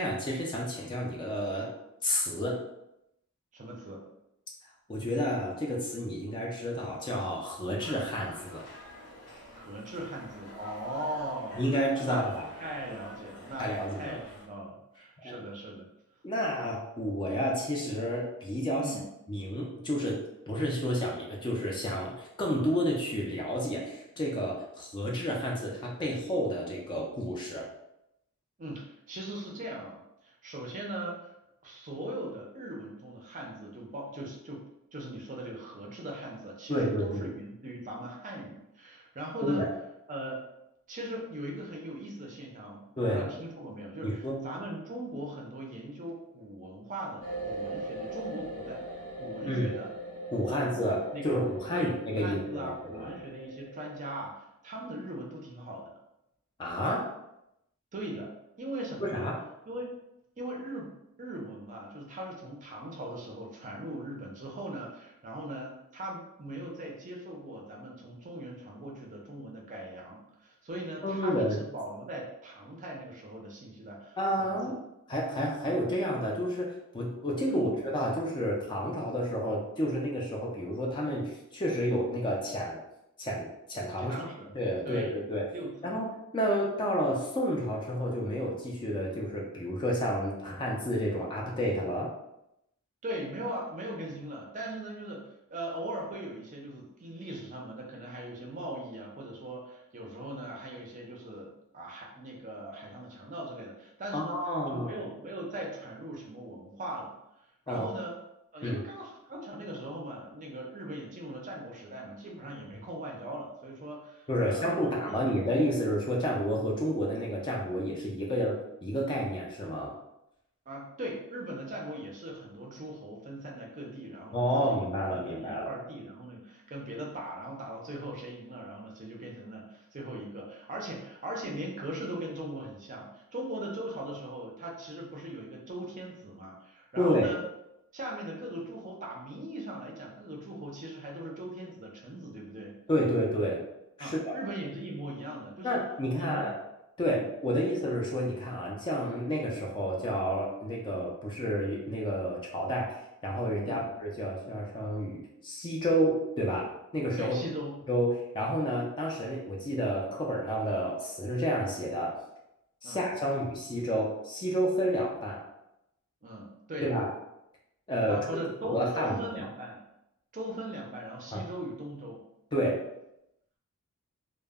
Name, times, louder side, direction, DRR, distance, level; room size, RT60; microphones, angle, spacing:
voice 1, 0.0-1.7 2.0-2.6 4.9-8.7 11.6-12.5 13.6-14.2 15.2-15.4 16.2-18.9 19.3-20.2 20.5-27.7 36.7-37.1 39.4-39.7 43.0-43.2 44.0-44.5 49.5-49.7 50.3-53.1 56.6-57.1 59.0-59.4 71.0-71.6 74.2-74.8 75.1-82.8 83.2-84.1 84.5-85.5 85.8-86.1 86.3-92.1 104.1-104.9 107.7-107.9 108.6-108.8 114.3-119.9 124.3-125.7 137.0-137.3 142.9-143.6 144.0-144.3 145.6-146.5 147.0-156.7 156.9-157.4 157.9-162.1 162.8-165.4 166.8-167.1 167.9-168.2 168.6-169.1 171.3-171.4 172.5-172.8, equal, 20° left, -2 dB, 0.4 m, -30 dB
voice 2, 3.5-4.0 9.5-11.6 12.0-15.9 18.7-19.0 28.6-31.3 31.6-34.7 34.9-39.6 40.1-40.4 40.9-48.8 49.2-49.9 50.5-51.4 51.7-55.9 57.9-59.3 59.7-59.9 60.4-60.9 61.2-74.8 77.5-77.7 84.0-84.5 84.8-85.1 85.5-86.0 93.0-104.4 104.7-107.1 107.7-108.2 108.5-115.3 120.7-137.4 137.9-142.8 144.0-145.8 146.1-146.5 147.0-147.2 153.6-153.8 157.2-157.8 162.8-163.0 166.2-166.9 168.1-169.8 170.3-172.2, right 1 dB, 35° right, -1 dB, 0.5 m, -40 dB
sound 1, 7.8-14.5, left 1 dB, 90° left, 0.8 m, -48 dB
sound 2, 47.2-54.1, right 1 dB, 70° left, 0.9 m, -40 dB
2.1 x 2.0 x 3.4 m, 0.84 s
head